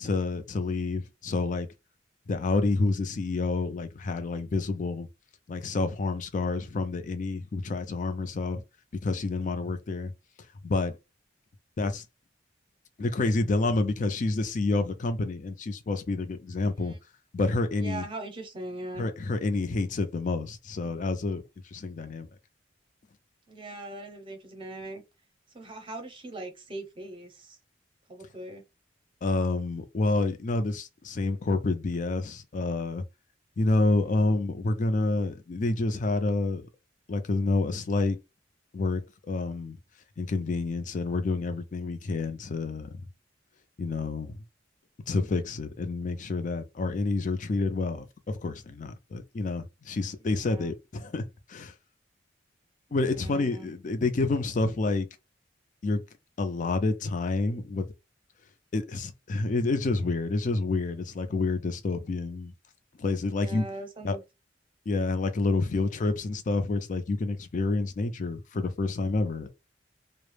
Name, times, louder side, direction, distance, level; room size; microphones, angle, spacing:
voice 1, 0.0-1.7 2.3-5.1 5.5-8.6 9.0-10.1 10.6-10.9 11.8-12.0 13.0-16.9 17.3-18.1 18.9-21.4 21.7-22.3 29.2-33.0 33.6-36.7 37.1-38.2 38.7-39.0 39.3-39.8 40.2-43.0 43.8-44.4 45.1-51.7 52.9-55.1 55.8-56.0 56.4-57.9 58.7-62.5 63.0-63.7 64.0-64.2 64.9-69.5, left 3 dB, 45° left, 0.4 m, -28 dB
voice 2, 17.8-19.0 23.5-25.0 25.5-27.6 28.1-28.6 34.0-34.4 50.2-50.7 52.9-53.7 63.3-64.2 65.6-65.9, right 2 dB, 30° right, 0.7 m, -41 dB
2.3 x 2.0 x 3.2 m
head